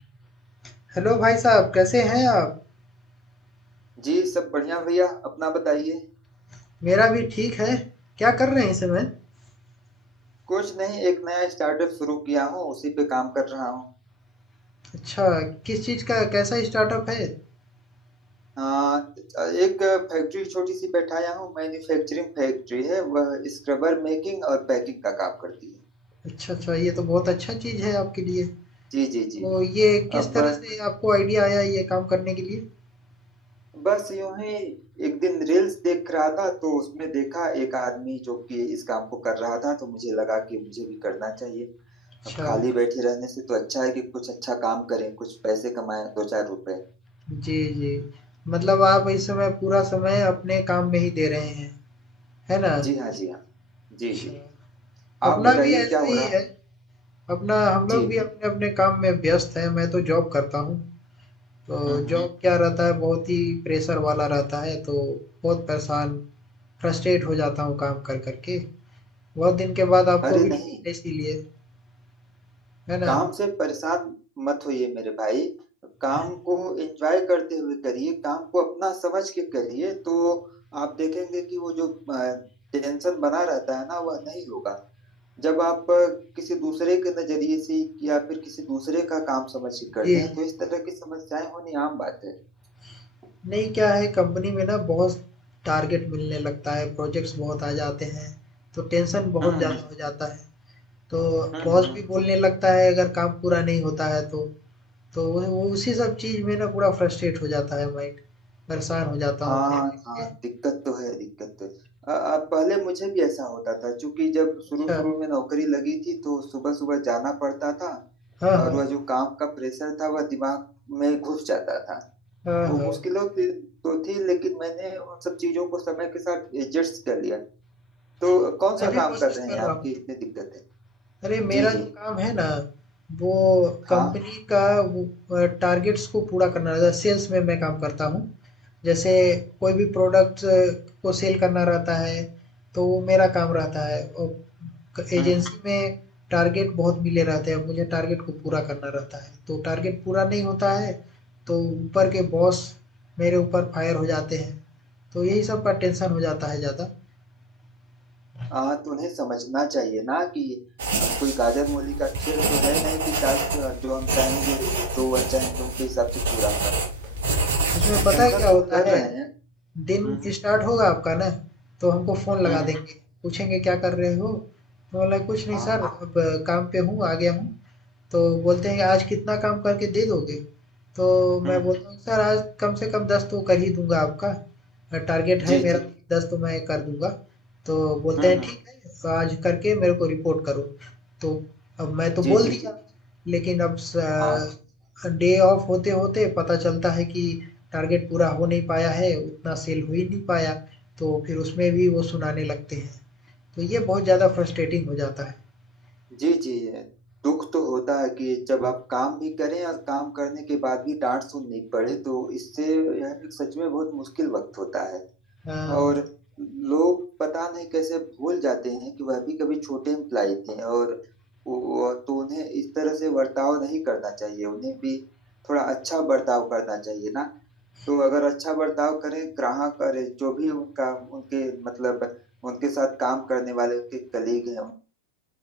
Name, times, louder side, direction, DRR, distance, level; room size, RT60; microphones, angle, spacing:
voice 1, 0.9-2.5 6.8-7.8 8.2-9.1 15.0-17.3 26.2-28.5 29.4-32.6 42.2-42.6 47.3-48.0 48.5-51.7 52.5-52.9 54.1-54.2 55.2-56.4 57.3-60.8 61.7-66.2 66.8-68.6 69.4-70.5 70.9-71.4 72.9-73.2 90.0-90.3 92.8-93.0 93.4-95.2 95.6-98.3 98.8-100.4 101.1-104.5 105.1-108.1 108.7-109.8 110.2-110.3 114.9-115.0 118.4-118.8 122.4-123.0 128.8-129.2 129.6-129.8 131.2-132.6 133.1-138.3 138.8-140.8 141.0-142.3 142.7-144.3 144.6-146.0 146.3-151.0 151.5-152.7 153.2-154.6 155.1-156.9 158.4-158.5 167.7-169.0 169.8-171.4 171.8-172.8 173.2-174.4 174.9-177.5 178.1-180.4 181.0-184.4 184.9-185.8 186.1-187.1 187.7-188.5 189.0-190.9 191.2-191.4 191.8-192.7 193.3-194.5 195.0-197.4 197.7-200.6 201.0-202.9 203.6-205.3 215.4-215.9 227.8-227.9, left 2 dB, 10° left, 4 dB, 0.7 m, -23 dB
voice 2, 4.0-6.0 10.5-13.8 18.6-19.0 19.3-25.8 28.9-29.5 30.1-30.6 33.7-41.7 42.4-46.8 52.8-53.4 54.0-54.3 55.2-56.3 57.9-58.1 61.9-62.1 70.2-70.8 73.1-75.5 76.0-80.4 80.7-82.4 82.7-84.8 85.4-92.3 99.4-99.8 101.5-102.0 109.4-111.7 112.1-118.0 118.5-120.6 120.9-122.0 122.6-127.4 128.2-130.6 131.5-131.8 133.9-134.1 145.2-145.5 158.5-160.6 160.9-166.7 167.9-169.3 170.0-170.2 172.4-172.7 175.5-175.7 181.4-181.8 185.5-185.8 188.2-188.5 192.2-192.5 194.2-194.5 206.1-206.8 207.2-215.0 215.7-216.1 216.4-221.0 221.5-225.0 225.4-227.3 227.9-232.1 232.4-234.7, right 2 dB, 20° right, 5 dB, 0.7 m, -26 dB
Writing with pencil, 160.8-168.5, right 2 dB, 60° right, 0.7 m, -25 dB
3.7 x 3.3 x 2.3 m, 0.33 s
figure-of-eight pair, 90°, 0 cm